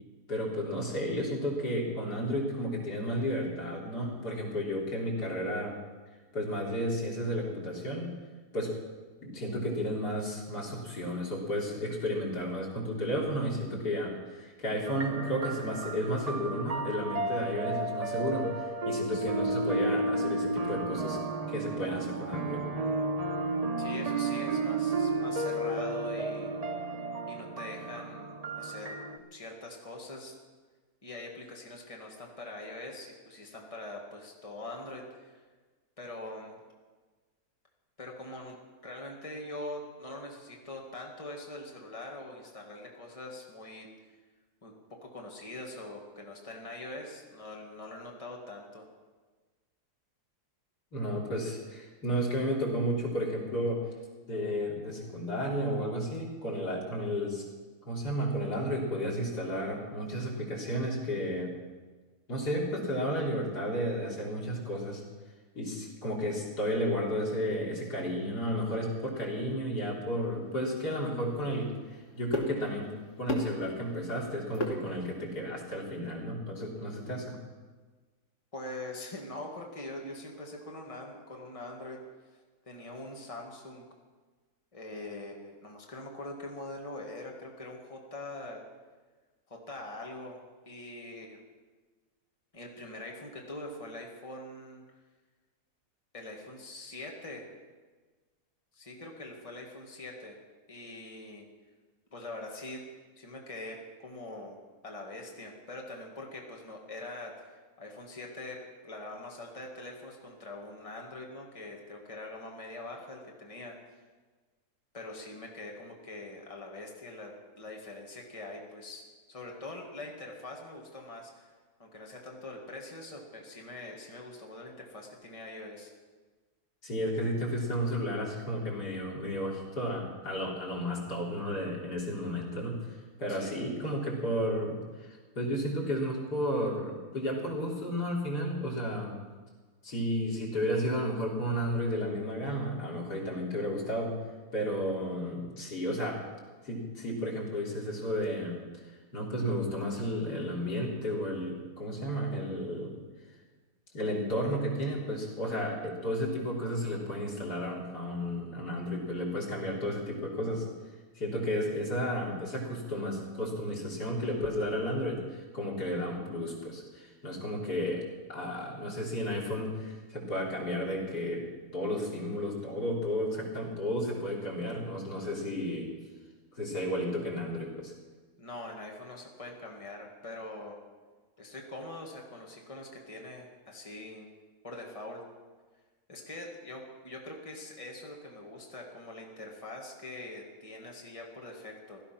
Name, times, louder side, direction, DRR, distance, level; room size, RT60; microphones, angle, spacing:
voice 1, 0.3-5.8 6.3-8.1 8.5-8.7 9.2-21.2 21.5-22.6 50.9-53.8 54.3-57.4 57.9-61.5 62.3-65.0 65.6-72.9 73.2-77.4 126.8-139.2 139.8-144.1 144.5-146.2 146.6-148.8 149.1-153.0 153.9-160.7 161.2-168.0 168.3-171.4 171.7-175.9 176.6-177.9, equal, 85° left, -1 dB, 4.0 m, -32 dB
sound 1, 14.9-29.2, right 2 dB, 35° right, 0.6 m, -32 dB
voice 2, 23.8-26.5 27.3-29.0 29.3-30.3 31.0-35.4 36.0-36.6 38.0-43.9 44.6-44.7 45.0-48.8 78.5-82.0 82.7-83.9 84.7-88.6 89.5-90.4 90.7-91.4 92.5-94.8 96.1-97.5 98.7-100.4 100.7-101.4 102.1-102.8 103.2-104.6 104.8-113.7 114.9-119.0 119.3-121.5 121.8-125.9 133.3-133.6 178.4-180.8 181.4-184.3 184.6-185.2 186.1-192.0, left 2 dB, 20° left, 0 dB, 2.1 m, -43 dB
sound 2, 70.3-75.4, left 1 dB, 50° left, 2.2 m, -38 dB
16.5 x 13.5 x 6.0 m, 1.4 s
omnidirectional pair, 1.7 m